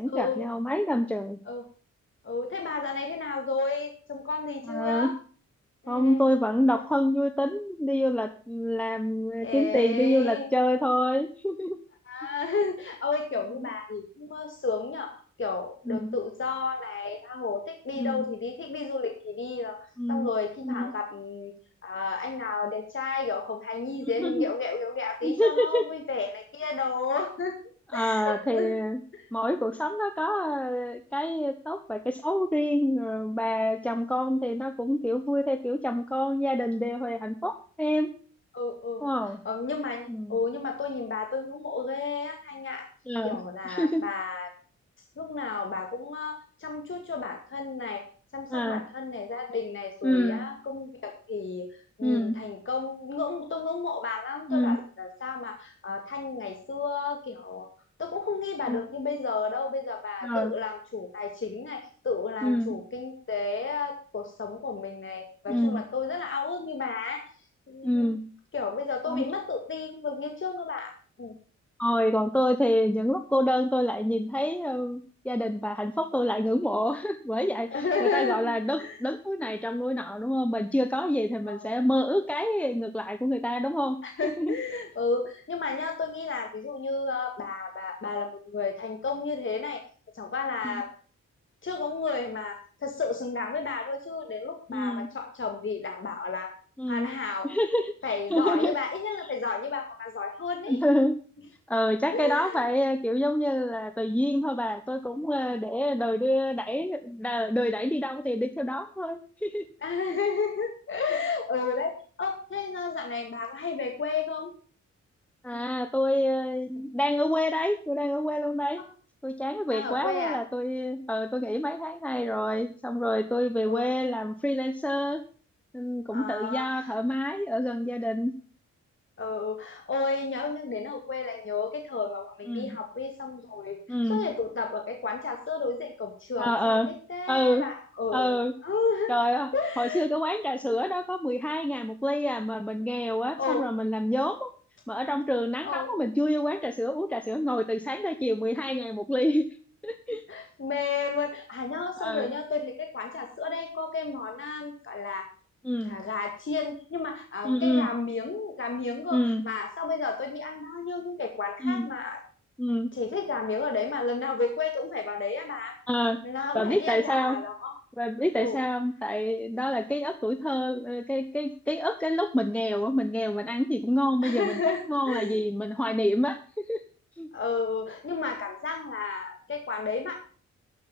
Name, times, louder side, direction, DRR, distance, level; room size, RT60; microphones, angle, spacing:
voice 1, 0.0-1.4 4.7-5.1 5.9-11.8 13.6-13.7 15.9-16.2 17.9-18.2 20.0-20.3 20.6-20.9 24.0-24.5 25.2-25.9 27.9-29.0 29.3-38.1 39.0-39.4 40.1-40.4 43.1-43.4 43.7-44.0 48.5-48.8 50.0-50.4 52.0-52.4 54.5-54.8 58.7-58.8 60.2-60.5 62.4-62.7 65.5-65.8 67.8-68.2 69.1-69.3 71.8-84.0 84.2-84.6 90.6-90.8 94.7-95.1 96.8-97.1 97.4-97.9 98.3-98.8 100.7-101.2 101.7-109.6 110.0-110.2 115.4-118.8 119.2-125.2 125.7-128.3 132.5-132.8 133.9-134.2 136.4-136.9 137.3-137.6 138.1-138.5 139.1-139.5 139.8-144.5 144.9-149.4 149.8-150.2 152.0-152.3 155.6-156.0 157.4-157.9 159.1-159.4 161.6-161.9 162.6-162.9 165.9-166.2 166.5-167.4 168.0-174.6 174.9-176.8 177.2-177.3, left 1 dB, 5° left, 8 dB, 1.0 m, -27 dB
voice 2, 2.2-5.1 5.8-6.2 6.7-6.8 9.4-10.5 12.1-19.8 20.1-21.5 21.8-27.5 27.9-28.7 38.5-39.0 39.5-42.9 43.2-44.5 45.2-48.0 48.3-51.7 52.0-57.7 58.0-67.2 67.7-68.1 68.5-71.3 77.7-78.5 78.8-79.0 81.5-81.6 84.0-89.8 90.1-90.9 91.6-96.5 96.9-97.5 98.0-100.8 102.1-102.6 109.8-114.5 115.5-115.6 119.7-120.4 123.7-123.9 126.1-127.0 129.2-133.8 134.1-136.8 137.1-138.4 138.6-139.1 139.5-140.0 143.4-143.7 145.6-145.9 150.3-155.3 155.8-162.2 162.9-165.8 166.2-167.7 168.4-168.6 174.2-175.4 177.3-180.1, left 4 dB, 40° left, 3 dB, 2.2 m, -32 dB
13.0 x 6.5 x 7.1 m, 0.41 s
cardioid pair, 75°, 29 cm